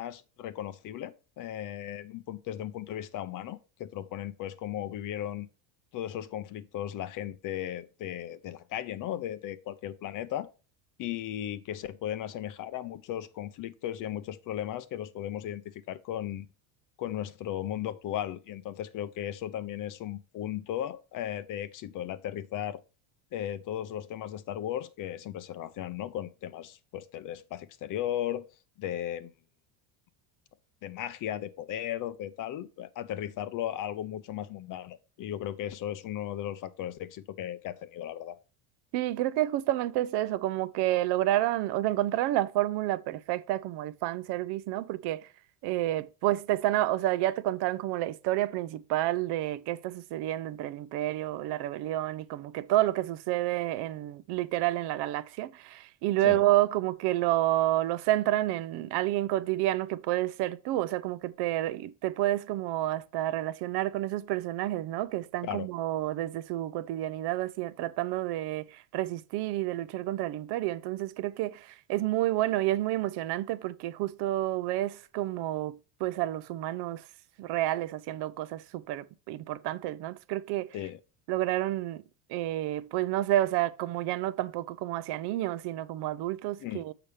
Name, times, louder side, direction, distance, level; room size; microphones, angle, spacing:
voice 1, 0.0-5.5 5.9-10.5 11.0-16.5 17.0-22.8 23.3-28.5 28.8-29.3 30.8-38.4 56.2-56.4 65.4-65.7 80.7-81.0 86.6-86.8, left 11 dB, 40° left, 0.6 m, -36 dB
voice 2, 38.9-45.3 45.6-77.0 77.4-80.7 81.3-82.0 82.3-86.9, right 15 dB, 55° right, 0.6 m, -29 dB
6.8 x 5.8 x 3.2 m
supercardioid pair, 125°, 49 cm